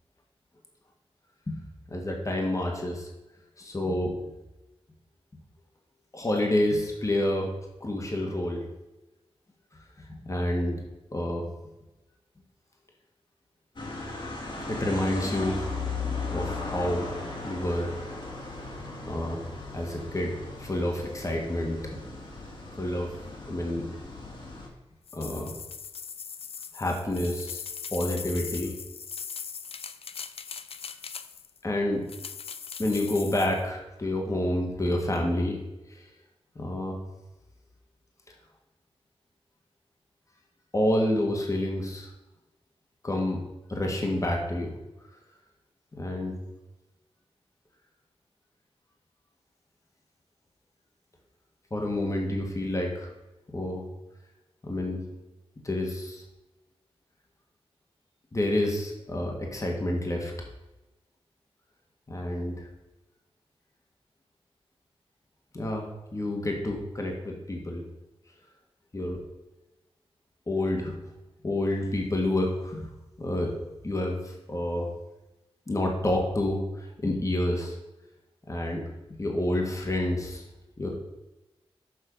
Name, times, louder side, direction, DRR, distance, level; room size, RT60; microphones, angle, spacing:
voice 1, 1.9-3.1 3.6-4.2 6.1-7.5 7.8-8.6 10.0-10.8 11.1-11.5 14.7-15.6 16.3-17.1 17.4-17.9 19.0-19.4 19.7-20.3 20.6-22.0 22.8-23.1 23.4-23.9 25.1-25.6 26.7-27.6 27.9-28.8 31.6-32.1 32.8-35.6 35.9-36.0 36.5-37.0 40.7-42.1 43.0-43.4 43.7-44.7 46.0-46.4 51.7-53.1 53.5-53.8 54.6-55.1 55.6-56.2 58.3-60.3 62.1-62.7 65.5-67.9 68.9-69.2 70.5-71.0 71.4-72.9 73.2-73.5 73.8-74.9 75.7-77.7 78.5-78.8 79.2-80.4 80.8-81.0, left 1 dB, 30° left, 1 dB, 1.4 m, -28 dB
sound 1, 13.8-24.7, left 3 dB, 50° left, 1.9 m, -37 dB
sound 2, 25.1-31.6 32.1-33.6, left 6 dB, 70° left, 0.4 m, -40 dB
7.1 x 5.5 x 5.1 m, 1.0 s
wide cardioid pair, 90°, 10 cm